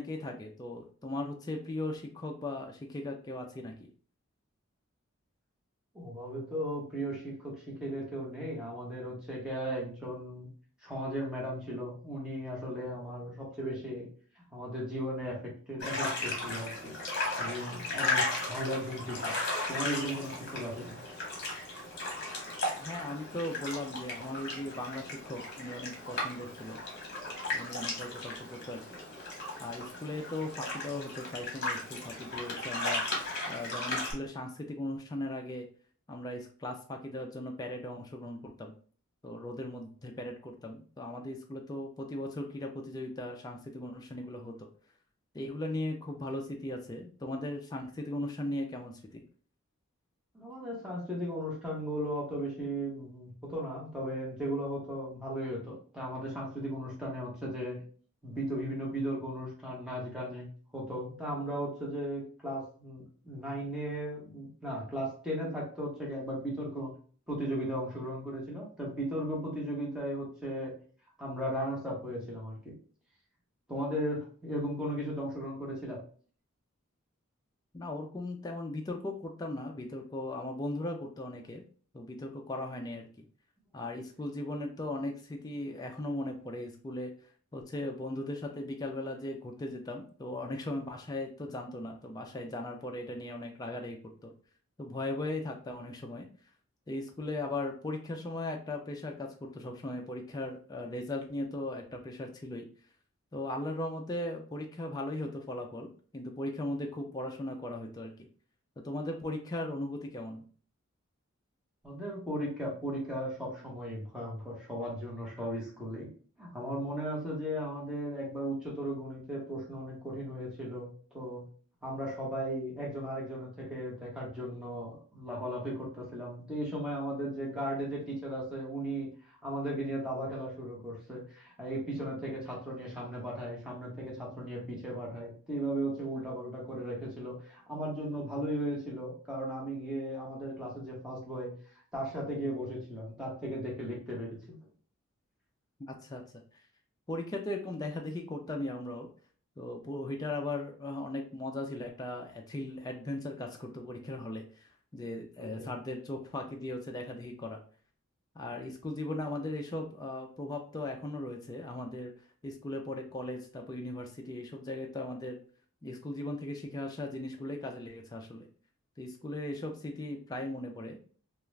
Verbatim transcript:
অনেকেই থাকে, তো তোমার হচ্ছে প্রিয় শিক্ষক বা শিক্ষিকা কেউ আছে নাকি? ওভাবে তো প্রিয় শিক্ষক শিক্ষিকা কেউ নেই। আমাদের হচ্ছে গিয়া একজন সমাজের ম্যাডাম ছিল, উনি আসলে আমার সবচেয়ে বেশি আমাদের জীবনে এফেক্টেড এফেক্ট করছিল আর কি। উনি অনেক ভালো একজন টিচার। তোমার এরকম কোনো শিক্ষক আছে নাকি? হ্যাঁ, আমি তো বললাম যে আমার ওই যে বাংলা শিক্ষক উনি অনেক পছন্দের ছিল, উনি অনেক গল্প টল্প করতে আর কি। আর স্কুলে তো ফাঁকি দেওয়া হতো প্রায় সময়, স্কুল ফাঁকি দিয়ে হচ্ছে আমরা আহ, যেমন স্কুলের সাংস্কৃতিক অনুষ্ঠানের আগে আমরা ক্লাস ফাঁকি দেওয়ার জন্য প্যারেডে অংশগ্রহণ করতাম। তো রোদের মধ্যে প্যারেড করতাম। তো আমাদের স্কুলে তো প্রতি বছর ক্রীড়া প্রতিযোগিতা, সাংস্কৃতিক অনুষ্ঠান এগুলো হতো। তো এইগুলো নিয়ে খুব ভালো স্মৃতি আছে। তোমাদের সাংস্কৃতিক অনুষ্ঠান নিয়ে কেমন স্মৃতি? আমাদের সাংস্কৃতিক অনুষ্ঠানগুলো অত বেশি উম, হতো না, তবে যেগুলো হতো ভালোই হতো। তা আমাদের সাংস্কৃতিক অনুষ্ঠানে হচ্ছে যে বিত- বিভিন্ন বিতর্ক অনুষ্ঠান, নাচ গান হতো। তা আমরা হচ্ছে যে ক্লাস নাইনে, না ক্লাস টেনে থাকতে হচ্ছে গিয়ে একবার বিতর্ক প্রতিযোগিতায় অংশগ্রহণ করেছিলাম। তা বিতর্ক প্রতিযোগিতায় হচ্ছে আমরা রানার্স আপ হয়েছিলাম আর কি। তোমাদের এরকম কোনো কিছুতে অংশগ্রহণ করেছিলা? না, ওরকম তেমন বিতর্ক করতাম না, বিতর্ক আমার বন্ধুরা করতো অনেকে। তো বিতর্ক করা হয়নি আর কি। আর স্কুল জীবনের তো অনেক স্মৃতি এখনো মনে পড়ে। স্কুলে হচ্ছে বন্ধুদের সাথে বিকালবেলা যে ঘুরতে যেতাম, তো অনেক সময় বাসায় তো জানতো না, তো বাসায় জানার পরে এটা নিয়ে অনেক রাগারাগি করতো। তো ভয়ে ভয়েই থাকতাম অনেক সময়। তো স্কুলে আবার পরীক্ষার সময় একটা প্রেশার কাজ করতো সবসময়, পরীক্ষার রেজাল্ট নিয়ে তো একটা প্রেশার ছিলই। তো আল্লাহর রহমতে পরীক্ষা ভালোই হতো ফলাফল, কিন্তু পরীক্ষার মধ্যে খুব পড়াশোনা করা হতো আর কি। তো তোমাদের পরীক্ষার অনুভূতি কেমন? আমাদের পরীক্ষা পরীক্ষা সব সময় ভয়ঙ্কর সবার জন্য, সব স্কুলেই। আমার মনে আছে যে আমাদের একবার উচ্চতর গণিতের প্রশ্ন অনেক কঠিন হয়েছিল। তো আমরা সবাই একজন আরেকজনের থেকে দেখার জন্য লাফালাফি করতেছিলাম। তো এই সময় আমাদের যে গার্ডে যে টিচার আছে, উনি আমাদেরকে নিয়ে দাবা খেলা শুরু করছে। এই পিছনের থেকে ছাত্র নিয়ে সামনে পাঠায়, সামনের থেকে ছাত্র নিয়ে পিছে পাঠায়। তো এইভাবে হচ্ছে উল্টা পাল্টা করে রেখেছিল। আমার জন্য ভালোই হয়েছিল, কারণ আমি গিয়ে আমাদের ক্লাসের যে ফার্স্ট বয়, তার সাথে গিয়ে বসেছিলাম, তার থেকে দেখে লিখতে পেরেছি। আচ্ছা আচ্ছা। পরীক্ষাতে এরকম দেখা দেখি করতামই আমরাও। তো প- ওইটার আবার আহ, অনেক মজা ছিল, একটা থ্রিল অ্যাডভেঞ্চার কাজ করতো পরীক্ষার হলে, যে আহ, স্যারদের চোখ ফাঁকি দিয়ে হচ্ছে দেখা দেখি করা। আর স্কুল জীবনে আমাদের এসব আহ, প্রভাব তো এখনো রয়েছে আমাদের। স্কুলে পরে কলেজ, তারপর ইউনিভার্সিটি, এইসব জায়গায় তো আমাদের স্কুল জীবন থেকে শিখে আসা জিনিসগুলোই কাজে লেগেছে আসলে। তো স্কুলের এসব স্মৃতি প্রায় মনে পড়ে।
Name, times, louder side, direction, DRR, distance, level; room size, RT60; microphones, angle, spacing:
voice 1, 0.0-3.7 22.8-26.8 27.5-28.8 29.6-33.1 33.5-35.7 36.1-38.7 39.2-44.7 45.3-49.2 77.7-81.6 81.9-83.2 83.7-87.1 87.5-94.3 94.8-96.3 96.9-102.7 103.3-108.3 108.8-110.4 145.8-146.6 147.1-149.1 149.6-157.6 158.4-162.1 162.4-165.4 165.8-168.5 169.0-171.0, left 1 dB, 20° left, 2 dB, 0.3 m, -38 dB
voice 2, 5.9-10.5 10.8-14.1 14.5-16.9 17.4-18.2 18.5-19.4 19.7-21.0 50.3-57.8 58.2-60.5 60.7-66.9 67.3-70.7 71.2-72.7 73.7-76.0 111.8-116.1 116.4-121.5 121.8-141.5 141.9-144.6 155.4-155.7, equal, 5° right, -5 dB, 1.0 m, -36 dB
sound 1, 15.8-34.1, left 2 dB, 50° left, 1.0 m, -36 dB
2.4 x 2.3 x 3.1 m, 0.43 s
head